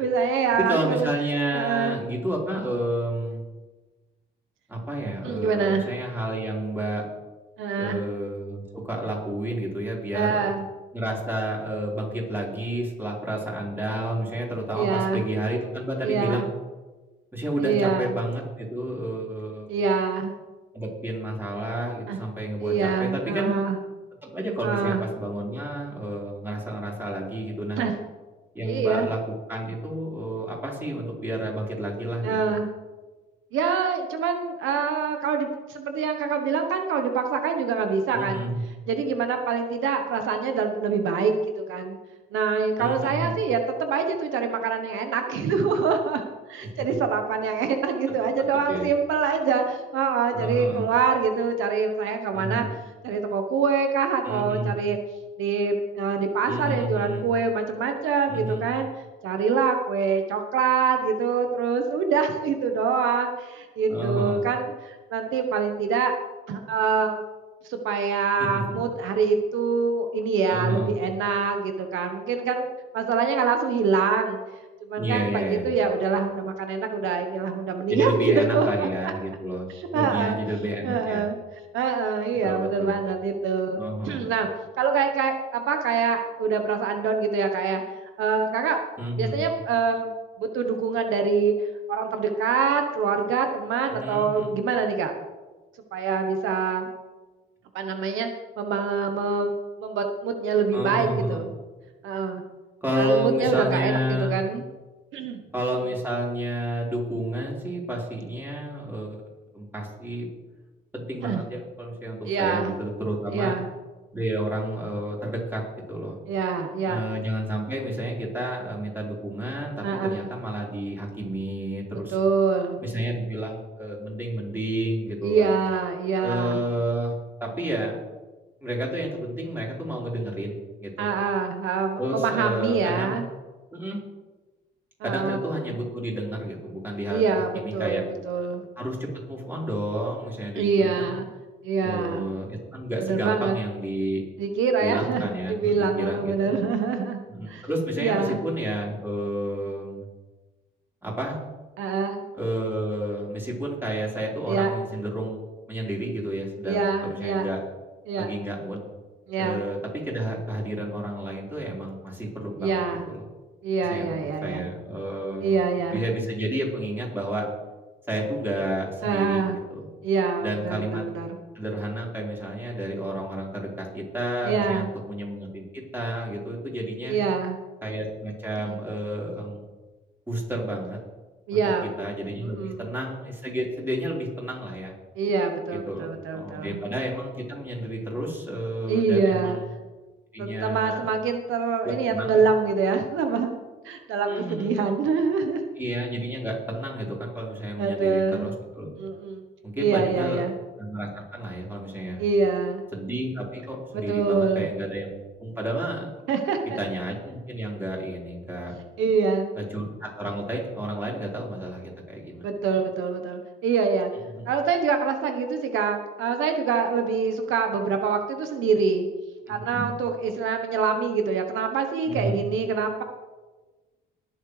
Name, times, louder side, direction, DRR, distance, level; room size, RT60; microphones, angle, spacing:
voice 1, 0.0-1.1 1.5-2.0 5.2-5.8 7.6-8.0 10.1-10.6 14.7-15.2 16.0-16.5 17.6-18.1 19.7-20.3 22.1-22.2 22.6-23.8 24.6-25.0 27.8-27.9 28.6-29.1 32.2-32.7 33.5-38.5 38.9-42.0 42.3-46.2 46.5-52.7 53.0-55.0 55.4-58.9 59.2-66.1 66.5-67.2 67.7-72.7 72.9-74.4 74.9-79.1 79.8-80.4 80.8-81.4 81.7-84.5 84.8-87.8 88.2-88.8 89.2-90.1 90.4-91.5 91.9-95.1 95.9-96.9 97.7-98.3 98.6-99.5 99.8-101.5 102.0-102.4 103.0-104.6 105.1-105.4 111.2-111.4 112.3-112.7 113.3-113.7 116.3-117.0 119.8-120.2 122.1-122.8 125.2-126.6 131.0-133.2 135.0-135.4 137.1-138.7 140.6-141.3 141.6-142.3 143.0-143.6 144.4-145.2 145.5-147.2 147.5-147.6 148.0-148.4 151.8-152.2 154.5-154.7 156.6-157.4 158.1-158.3 159.3-159.6 162.6-163.1 163.6-164.7 165.4-166.0 169.0-169.6 170.0-171.4 174.4-174.9 177.1-177.6 178.7-178.8 181.5-181.9 182.4-182.8 185.2-186.8 188.9-189.6 190.4-193.5 193.8-195.6 197.8-198.5 199.0-199.4 199.8-200.5 202.2-202.8 203.9-204.7 206.3-206.8 209.0-209.5 212.4-214.1 214.5-219.1 219.5-223.0, right 5 dB, 85° right, 6 dB, 1.1 m, -25 dB
voice 2, 0.6-3.4 4.7-7.1 7.8-10.5 10.9-16.5 17.3-19.7 20.7-23.5 24.2-27.8 28.5-29.2 29.5-32.6 38.1-38.6 42.8-43.4 46.6-46.7 48.7-48.9 50.3-50.8 52.3-52.7 54.2-54.7 56.4-57.3 58.3-58.6 63.9-64.4 68.4-68.8 70.5-70.9 75.0-75.7 77.9-81.3 82.4-83.0 83.8-84.3 89.0-89.4 93.9-94.5 100.7-101.4 102.8-104.4 105.5-109.2 109.5-110.3 110.9-113.6 114.1-115.6 115.9-116.2 116.9-122.2 122.8-125.5 126.2-127.1 127.4-128.0 128.6-131.1 132.0-133.2 133.7-134.0 135.0-137.2 137.5-138.0 138.8-141.1 141.8-144.2 144.8-146.5 147.3-150.1 151.0-151.4 152.3-155.4 155.7-157.6 158.1-158.8 159.4-159.8 160.0-162.8 163.1-163.2 163.9-164.2 164.4-167.5 168.1-169.9 170.4-171.0 171.5-177.2 177.8-179.6 180.3-181.0 181.5-184.9 185.9-186.1 186.3-189.7 190.3-191.0 191.8-192.4 194.3-194.7 195.8-198.9 199.6-200.4 200.8-202.2 202.9-205.1 205.4-206.1 206.8-208.7 209.5-212.4 214.3-214.5 219.5-219.9 222.0-222.4, right 1 dB, 10° right, -4 dB, 4.2 m, -30 dB
21.5 x 7.4 x 3.3 m, 1.2 s
cardioid pair, 90°, 20 cm